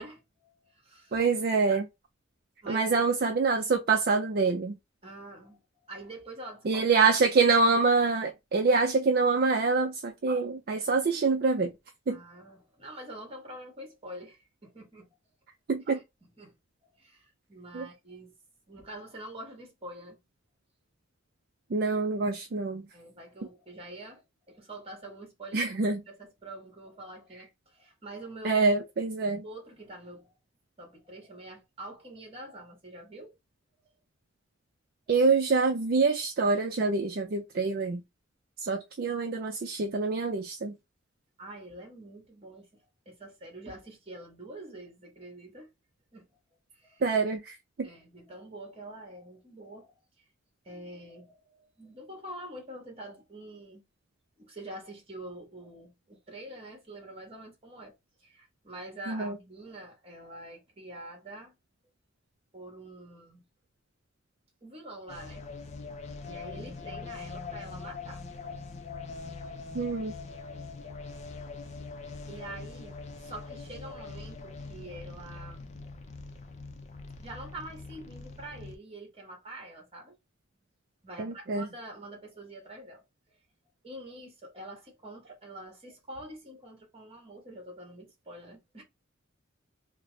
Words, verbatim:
Pois é. Mas ela não sabe nada sobre o passado dele. Ah, aí depois ela E descobre. ele acha que não ama. Ele acha que não ama ela, só que. Aí só assistindo pra ver. Ah, não, mas eu não tenho problema com spoiler. Mas, no caso, você não gosta de spoiler. Não, não gosto não. É, vai que eu, eu já ia. É que eu soltasse algum spoiler se eu pensasse por algum que eu vou falar aqui, né? Mas o meu. É, pois é. O outro que tá no meu top três também é a Alquimia das Almas. Você já viu? Eu já vi a história, já li, já vi o trailer. Só que eu ainda não assisti, tá na minha lista. Ah, ela é muito bom esse, essa série. Eu já assisti ela duas vezes, acredita? Sério. É, de tão boa que ela é, muito boa. É, não vou falar muito pra não tentar. Um, você já assistiu o, o, o trailer, né? Você lembra mais ou menos como é. Mas a, uhum. a menina, ela é criada por um, um vilão lá, né? E aí ele treina ela pra ela matar. Hum. E aí, só que chega um momento que ela já não tá mais servindo pra ele e ele quer matar ela, sabe? Vai okay. manda, manda pessoas ir atrás dela. E nisso, ela se encontra, ela se esconde e se encontra com uma moça. Eu já tô dando muito spoiler, né?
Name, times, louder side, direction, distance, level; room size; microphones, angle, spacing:
voice 1, 0.0-1.2 2.6-3.0 5.0-6.8 12.1-15.1 15.9-16.0 16.4-16.5 16.8-18.3 18.7-20.2 22.9-25.7 26.1-28.6 29.4-30.3 30.8-33.3 41.4-45.7 46.1-46.3 46.7-47.0 47.8-50.2 50.6-53.8 54.4-57.9 58.2-61.5 62.5-63.5 64.6-65.4 66.2-68.2 72.3-75.9 77.2-80.2 81.0-83.0 83.8-88.8, right 1 dB, 30° right, 1.3 m, -46 dB
voice 2, 1.1-1.9 2.7-4.8 6.6-11.7 12.1-12.2 15.7-16.0 17.7-17.9 21.7-22.9 25.5-26.0 28.4-29.4 35.1-38.0 38.6-40.8 47.0-47.9 59.1-59.4 69.7-70.1 81.2-81.7, right 4 dB, 50° right, 0.4 m, -26 dB
sound 1, 65.1-78.8, left 4 dB, 35° left, 0.5 m, -42 dB
3.2 x 2.1 x 3.8 m
head